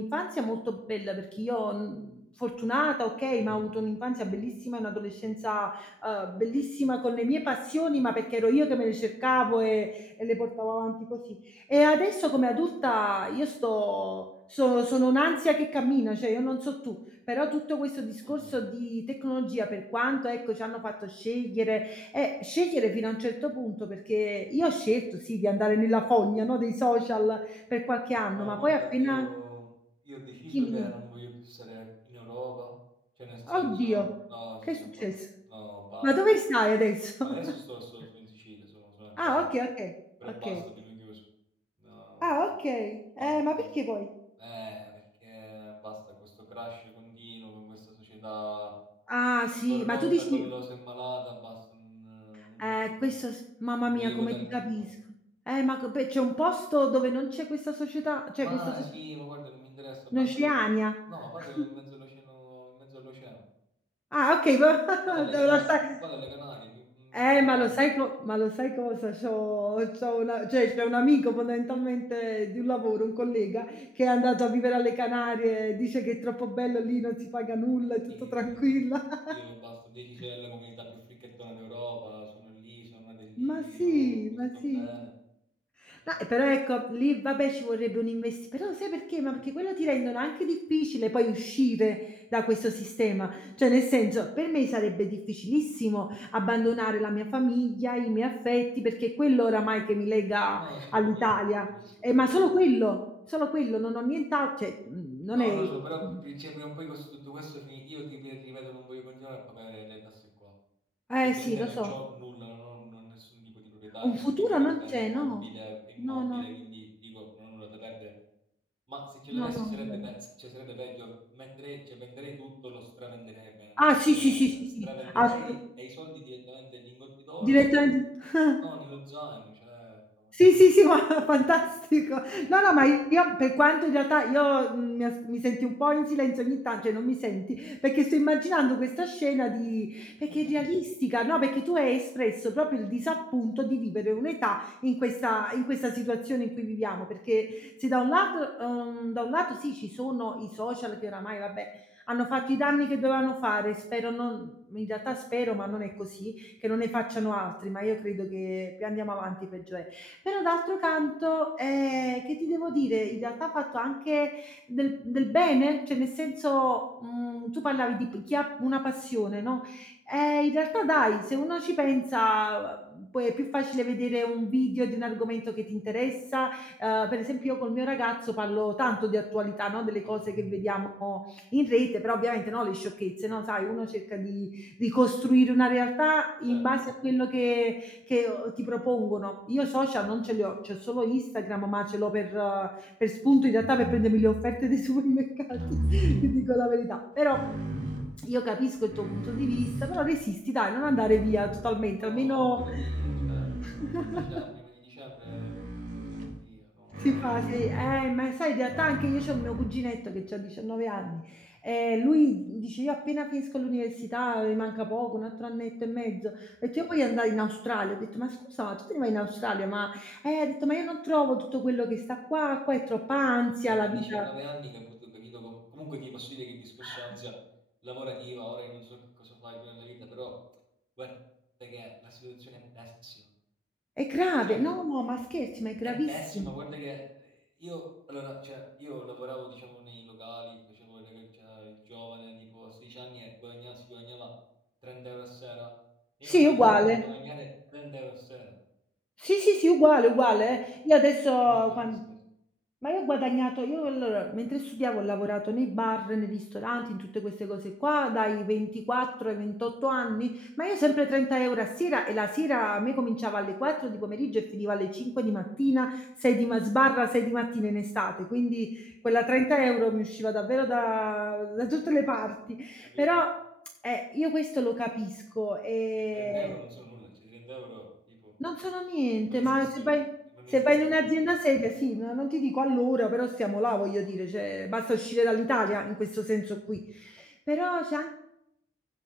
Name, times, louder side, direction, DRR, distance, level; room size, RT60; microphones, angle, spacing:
voice 1, 0.0-2.1 2.4-11.2 11.5-17.0 17.3-29.3 30.5-30.9 33.5-34.1 34.7-35.1 36.0-37.3 39.2-39.9 40.5-40.6 42.2-44.1 49.1-50.4 52.6-54.9 55.5-58.5 60.1-60.9 61.6-61.7 64.1-65.9 67.1-78.0 78.3-79.3 83.4-84.9 85.8-100.6 100.9-101.7 102.0-103.0 103.3-105.7 111.1-111.9 114.0-115.4 116.0-116.4 119.3-120.1 123.8-124.9 125.2-125.5 127.4-128.6 130.3-151.7 152.1-195.6 195.9-197.4 198.2-202.9 203.6-204.2 207.0-224.3 226.8-227.0 234.0-236.1 236.4-236.5 246.2-247.0 249.2-250.6 250.8-252.0 252.8-273.3 273.8-276.5 278.4-280.1 280.5-288.1, equal, 5° left, 2 dB, 0.7 m, -27 dB
voice 2, 18.2-18.6 28.3-29.7 30.0-32.7 33.2-35.1 35.5-36.1 37.2-39.4 40.2-41.2 41.8-42.5 43.2-43.7 44.4-48.7 49.7-53.2 53.8-54.9 58.4-60.5 61.1-63.4 65.1-65.7 66.0-67.7 78.1-78.8 79.3-85.1 86.0-86.3 100.6-102.4 105.3-110.5 111.2-118.1 118.9-123.8 124.1-127.6 128.6-130.3 132.3-132.5 140.3-140.6 180.0-180.3 186.5-186.8 195.6-196.3 202.0-205.7 206.1-207.2 223.6-227.3 227.8-230.3 231.0-231.2 231.6-233.3 234.4-234.6 235.8-244.3 244.8-245.7 246.2-248.5 250.4-250.5 251.4-252.1 269.0-269.1 272.8-273.2 276.0-278.3 279.3-279.9 280.3-281.1, equal, 30° right, -2 dB, 3.7 m, -43 dB
sound 1, 193.6-194.6 195.5-196.4 197.3-198.1 198.8-200.2 200.8-201.9 202.5-204.4 205.2-206.4 206.9-208.0 208.7-209.7, right 1 dB, 45° right, 2.1 m, -33 dB
16.0 x 5.4 x 4.4 m, 0.76 s
head